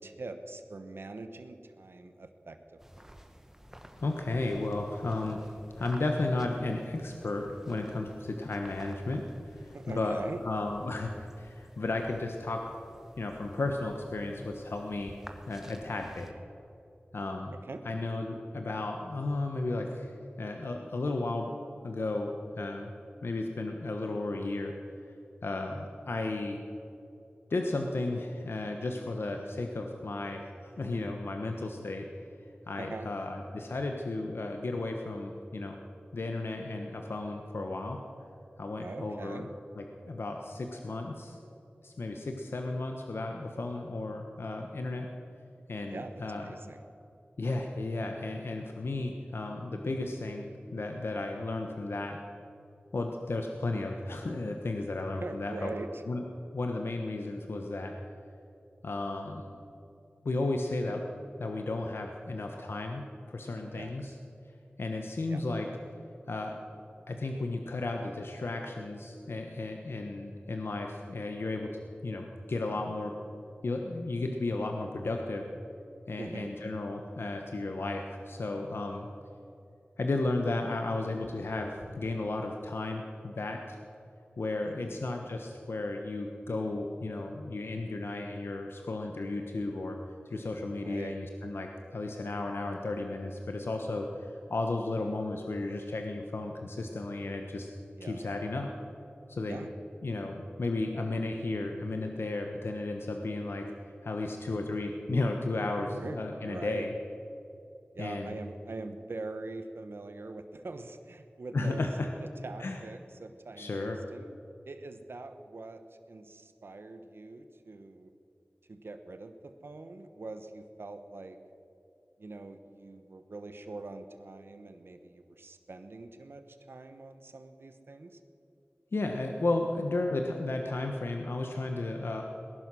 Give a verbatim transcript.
tips for managing time effectively? Okay, well, um, I'm definitely not an expert when it comes to time management, but Okay. um, but I could just talk, you know, from personal experience, what's helped me a, a tad bit. Um, Okay. I know about uh, maybe like a, a little while ago, uh, maybe it's been a little over a year. Uh, I did something uh, just for the sake of my, you know, my mental state. I Uh-huh. uh, decided to uh, get away from, you know, the internet and a phone for a while. I went Okay. over like about six months, s- maybe six, seven months without the phone or uh, internet. Yeah, And that's uh, amazing. yeah, yeah, yeah. And, and for me, um, the biggest thing that, that I learned from that, well, there's plenty of things that I learned from that, but Right. one, one of the main reasons was that um, we always say that that we don't have enough time for certain things, and it seems Yeah. like uh, I think when you cut out the distractions in in, in life, uh, you're able to you know get a lot more. You you get to be a lot more productive in, in Hmm. general uh, to your life. So um, I did learn that I, I was able to have gain a lot of time back where it's not just where you go, you know, you end your night and you're scrolling through YouTube or through social media and you Right. spend like at least an hour, an hour and thirty minutes, but it's also all those little moments where you're just checking your phone consistently and it just keeps Yeah. adding up. So Yeah. they, you know, maybe a minute here, a minute there, but then it ends up being like at least two or three, you know, two hours uh, in a Right. day. Yeah, I am And I am very familiar with those with those uh, tactics of time wasting. sure. I- Is that what inspired you to to get rid of the phone? Was you felt like, you know, you were really short on time and maybe you were spending too much time on some of these things? Yeah, uh, well, during the t that time frame, I was trying to, uh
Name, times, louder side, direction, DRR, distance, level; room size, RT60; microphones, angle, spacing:
voice 1, 0.0-3.2 9.7-10.4 17.7-17.8 32.8-33.1 38.8-39.5 45.9-46.8 55.2-56.0 63.7-64.1 65.3-65.4 76.2-76.5 84.6-85.0 90.8-91.2 97.9-98.4 99.5-99.7 105.9-107.0 107.9-111.9 112.2-114.3 114.6-115.8 116.1-118.1 118.7-121.4 122.2-128.2, right 3 dB, 75° right, 8 dB, 1.1 m, -43 dB
sound 1, 2.8-16.3, right 1 dB, 10° right, 1.5 m, -53 dB
voice 2, 4.0-10.2 10.4-12.6 13.2-15.1 15.5-16.3 17.1-17.5 17.8-20.1 20.4-21.5 21.8-22.9 23.2-24.7 25.4-26.6 27.5-32.0 32.7-35.8 36.1-38.0 38.6-39.5 39.8-41.4 41.8-45.1 45.7-46.5 47.4-52.2 52.9-55.7 56.1-56.2 56.5-57.9 58.8-59.4 60.2-61.0 61.4-64.1 64.8-65.7 66.3-66.6 67.1-73.1 73.6-75.5 76.1-79.1 80.0-83.8 84.4-90.0 90.3-97.7 98.0-98.7 99.3-99.6 100.0-103.7 104.0-106.9 108.0-108.4 111.5-112.1 112.6-112.8 113.6-114.0 128.9-132.2, left 2 dB, 80° left, 3 dB, 1.2 m, -34 dB
19.5 x 11.0 x 6.3 m, 2.7 s
wide cardioid pair, 70°, 4 cm